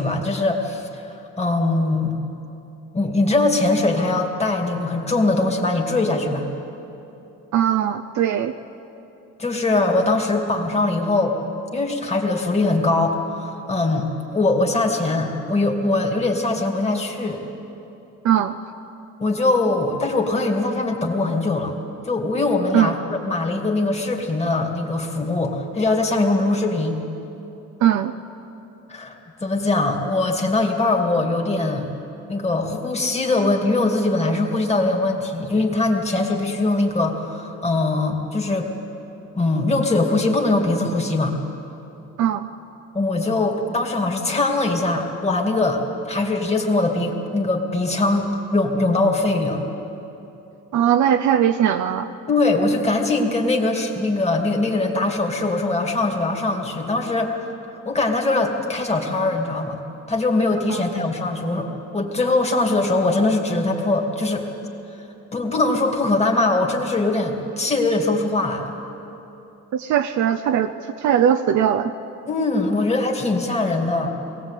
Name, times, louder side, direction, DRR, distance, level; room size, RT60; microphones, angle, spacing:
voice 1, 0.0-2.1 2.9-6.5 9.4-11.4 11.7-17.4 19.2-21.7 22.0-27.0 28.9-31.9 32.3-38.7 39.3-41.4 42.9-45.8 46.1-49.6 52.3-57.3 57.9-59.8 60.1-64.5 65.3-68.7 72.3-74.1, left 2 dB, 20° left, 1 dB, 2.5 m, -21 dB
voice 2, 7.5-8.5 18.2-18.6 22.7-22.9 27.8-28.1 42.2-42.5 50.7-52.1 60.7-61.0 69.7-71.9, right 10 dB, 70° right, 5 dB, 0.7 m, -20 dB
20.5 x 17.0 x 8.4 m, 3.0 s
cardioid pair, 90°, 30 cm